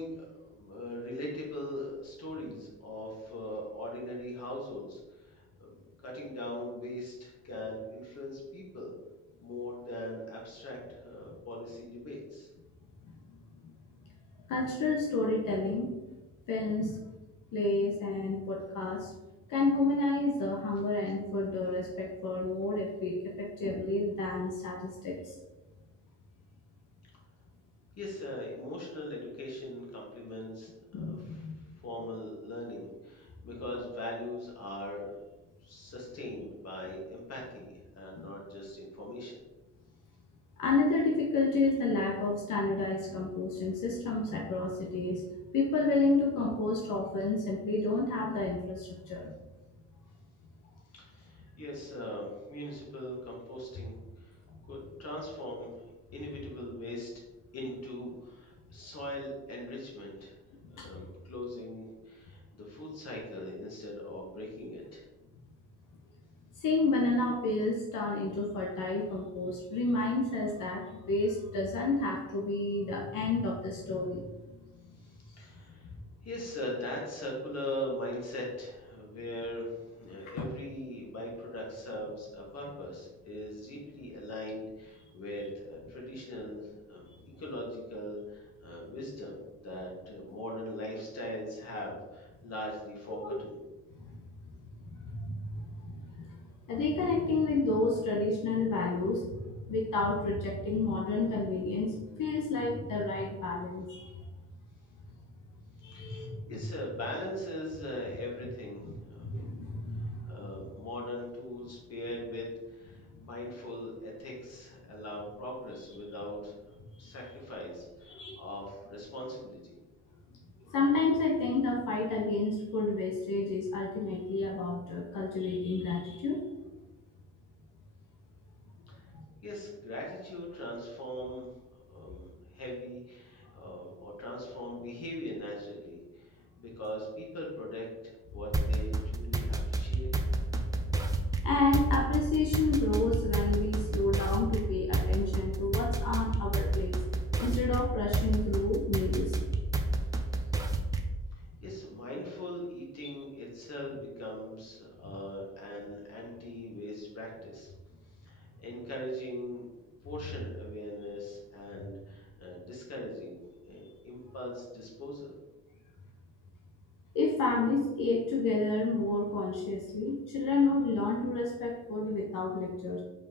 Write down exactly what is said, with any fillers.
uh, relatable stories of uh, ordinary households. Uh, Cutting down waste can influence people more than abstract uh, policy debates. Cultural storytelling, films, plays, and podcasts can humanize uh, hunger and food uh, respect for more effe- effectively than statistics. Yes, uh, emotional education complements uh, formal learning because values are sustained by empathy and not just information. Another difficulty is the lack of standardized composting systems across cities. People willing to compost often simply don't have the infrastructure. Yes, uh, municipal composting could transform inevitable waste into soil enrichment, um, closing the food cycle instead of breaking it. Seeing banana peels turn into fertile compost reminds us that waste doesn't have to be the end of the story. Yes, uh, that circular mindset uh, where uh, every byproduct serves a purpose is deeply aligned with uh, traditional um, ecological uh, wisdom that uh, modern lifestyles have largely forgotten. Reconnecting with those traditional values without rejecting modern convenience feels like the right balance. Yes, uh, balance is uh, everything. Uh, uh, modern tools paired with mindful ethics allow progress without uh, sacrifice of responsibility. Sometimes I think the fight against food wastage is ultimately about uh, cultivating gratitude. Yes, gratitude transform um, heavy uh, or transform behavior naturally because people protect what they truly appreciate. And appreciation grows when we slow down to pay attention to what's on our plates instead of rushing through meals. Yes, mindful eating itself becomes uh, an anti-waste practice, encouraging portion awareness and uh, discouraging uh, impulse disposal. If families ate together more consciously, children would learn to respect food without lectures.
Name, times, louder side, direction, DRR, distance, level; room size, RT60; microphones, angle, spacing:
voice 1, 0.0-5.7 6.0-8.9 9.4-12.5 28.0-30.7 30.9-31.5 31.8-35.1 35.6-39.4 50.9-54.4 54.7-57.1 57.5-60.4 60.7-65.0 75.0-75.9 76.2-93.6 105.9-109.3 110.3-119.8 128.9-129.0 129.4-131.5 131.9-140.1 151.3-157.7 158.2-159.7 160.0-163.4 163.7-165.3, left 1 dB, 50° left, -2 dB, 2.3 m, -41 dB
voice 2, 14.5-15.9 16.5-17.0 17.5-19.1 19.5-25.3 30.9-31.6 38.1-38.3 40.6-49.4 54.5-54.6 60.8-60.9 66.6-74.2 80.2-80.3 87.1-87.2 93.1-93.4 94.0-94.1 94.9-96.4 96.7-104.1 105.8-106.5 108.8-110.4 117.0-117.1 118.1-118.4 120.7-126.5 129.1-129.2 140.5-140.6 141.0-141.1 141.4-147.0 147.4-149.4 153.0-153.1 167.1-173.0, left 3 dB, 70° left, -1 dB, 1.1 m, -30 dB
sound 1, 138.5-151.2, right 2 dB, 10° right, 0.5 m, -31 dB
5.6 x 5.2 x 4.9 m, 1.1 s
cardioid pair, 150°, 32 cm